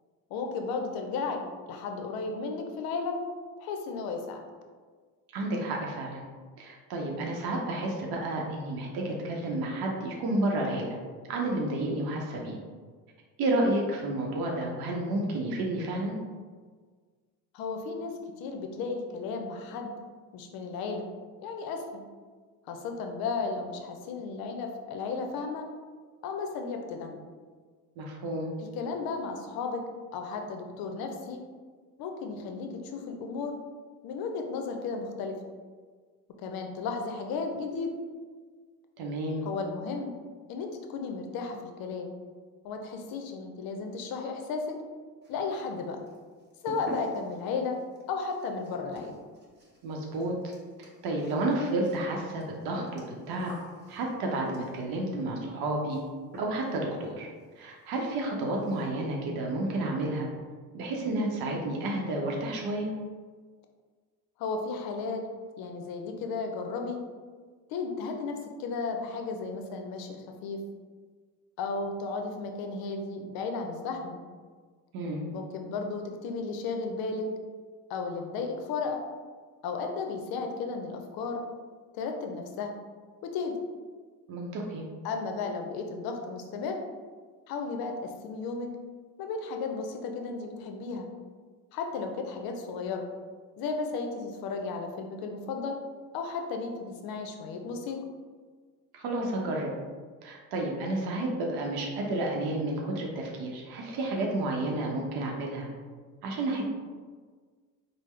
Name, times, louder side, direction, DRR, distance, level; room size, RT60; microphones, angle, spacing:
voice 1, 0.3-3.2 3.6-4.4 17.5-18.1 18.4-19.9 20.3-21.1 21.4-22.0 22.7-25.7 26.2-27.2 28.6-29.8 30.1-31.4 32.0-33.6 34.0-35.3 36.4-37.9 39.4-40.1 40.5-42.1 42.6-44.6 45.3-46.0 46.6-47.8 48.1-49.1 64.4-65.2 65.6-67.0 67.7-70.6 71.6-74.2 75.3-77.3 77.9-79.0 79.6-81.4 81.9-82.7 83.3-83.6 85.0-86.8 87.5-87.9 88.2-88.7 89.2-91.1 91.7-93.1 93.6-95.8 96.1-98.0, left 4 dB, 65° left, 4 dB, 0.6 m, -34 dB
voice 2, 5.3-6.2 6.6-11.0 11.3-12.6 13.4-16.2 28.0-28.5 39.0-39.4 49.8-50.3 50.8-53.5 53.9-56.0 56.4-57.3 57.6-60.3 60.7-62.9 74.9-75.2 84.3-84.8 98.9-99.7 100.2-105.7 106.2-106.6, right 2 dB, 70° right, 0 dB, 0.7 m, -31 dB
sound 1, 45.2-45.8 46.1-55.0 55.9-56.1 56.3-56.8 57.1-57.2 57.6-57.7 57.9-58.1 58.4-58.9, equal, 25° right, 1.0 m, -47 dB
3.6 x 2.1 x 3.2 m, 1.5 s
supercardioid pair, 75°, 38 cm